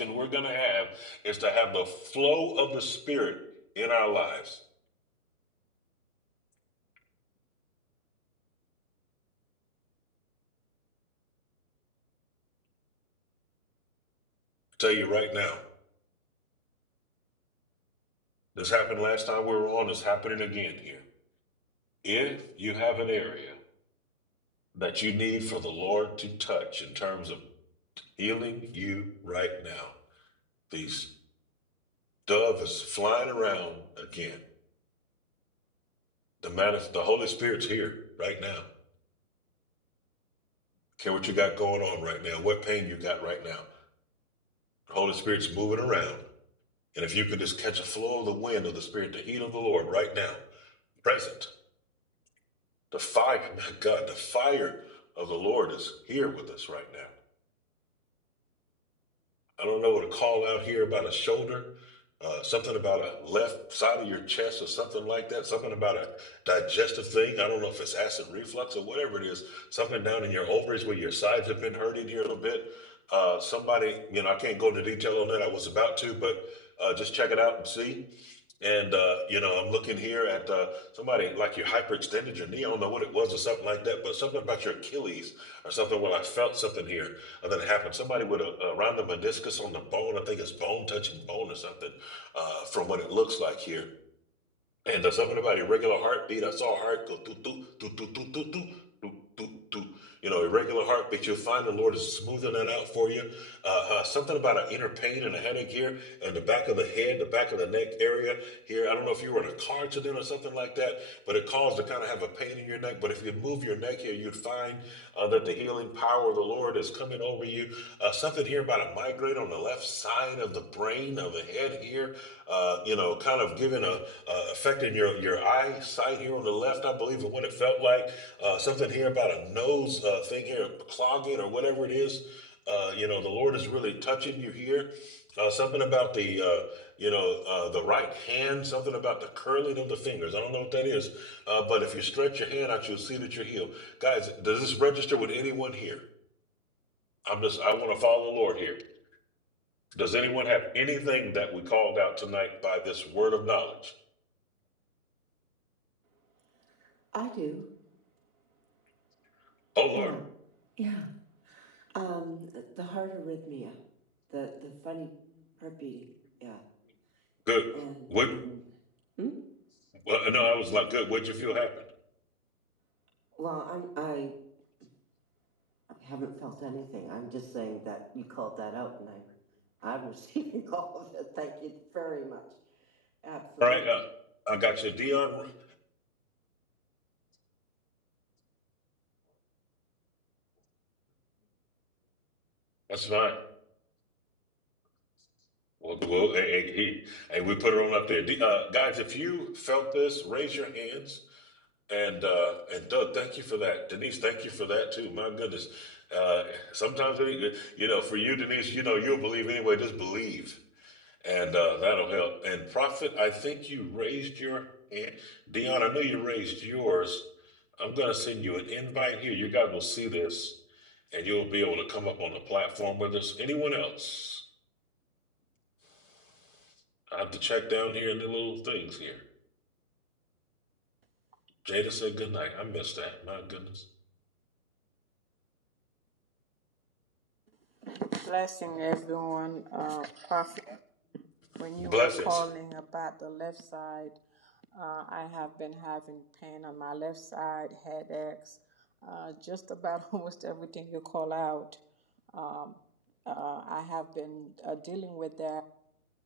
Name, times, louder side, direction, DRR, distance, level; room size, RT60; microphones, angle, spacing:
voice 1, 0.0-3.3 3.8-4.6 14.8-15.6 18.6-21.0 22.0-23.6 24.7-27.4 28.2-29.9 30.7-31.1 32.3-34.4 36.4-37.9 38.2-38.6 41.0-43.6 44.9-46.2 46.9-50.7 51.0-51.5 52.9-57.1 59.6-93.9 94.9-99.1 99.4-146.0 147.2-148.7 149.9-153.9 159.7-160.1 167.5-167.8 168.1-168.3 170.0-171.7 183.6-184.0 184.5-185.4 192.9-193.3 195.8-201.5 201.9-214.6 214.9-217.2 217.8-220.5 220.8-224.4 227.1-229.2 231.6-233.8 241.8-242.4, left 2 dB, 55° left, 4 dB, 2.7 m, -30 dB
voice 2, 156.8-157.6 159.9-160.2 160.8-161.1 161.4-163.8 164.3-165.1 165.6-166.0 166.4-166.6 167.7-168.1 168.3-168.6 169.2-169.4 173.3-174.3 174.8-174.9 176.0-179.2 179.8-182.4 183.2-184.0, right 5 dB, 10° right, -3 dB, 0.9 m, -38 dB
voice 3, 237.8-240.8 241.1-241.3 241.5-244.1 244.4-248.6 249.0-251.7 252.3-252.7 253.3-255.6, right 5 dB, 40° right, 8 dB, 0.6 m, -36 dB
16.0 x 8.6 x 6.5 m, 0.68 s
figure-of-eight pair, 150°, 45 cm